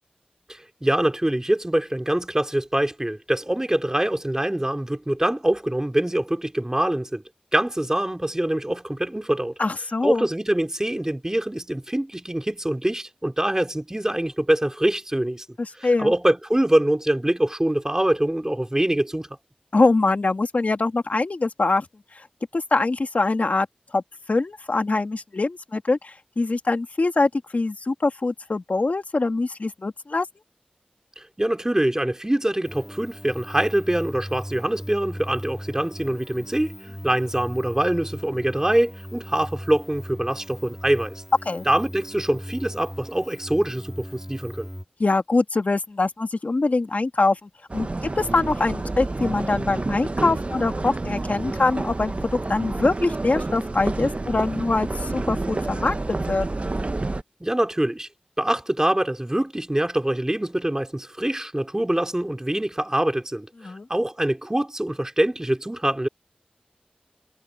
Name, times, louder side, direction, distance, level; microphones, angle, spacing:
voice 1, 0.5-7.2 7.5-9.5 10.0-15.4 15.7-19.3 31.2-41.2 41.7-44.7 57.4-58.1 58.4-66.1, right 1 dB, 20° right, 2.8 m, -24 dB
voice 2, 9.6-10.3 15.6-16.1 19.7-21.9 22.2-22.3 22.5-23.7 23.9-24.0 24.3-30.3 41.5-41.7 45.0-55.9 56.3-56.5 63.6-63.9, left 3 dB, 80° left, 2.4 m, -23 dB
sound 1, 32.6-44.8, equal, ahead, 2.6 m, -38 dB
sound 2, 47.7-57.2, right 2 dB, 55° right, 0.8 m, -29 dB
wide cardioid pair, 60°, 3 cm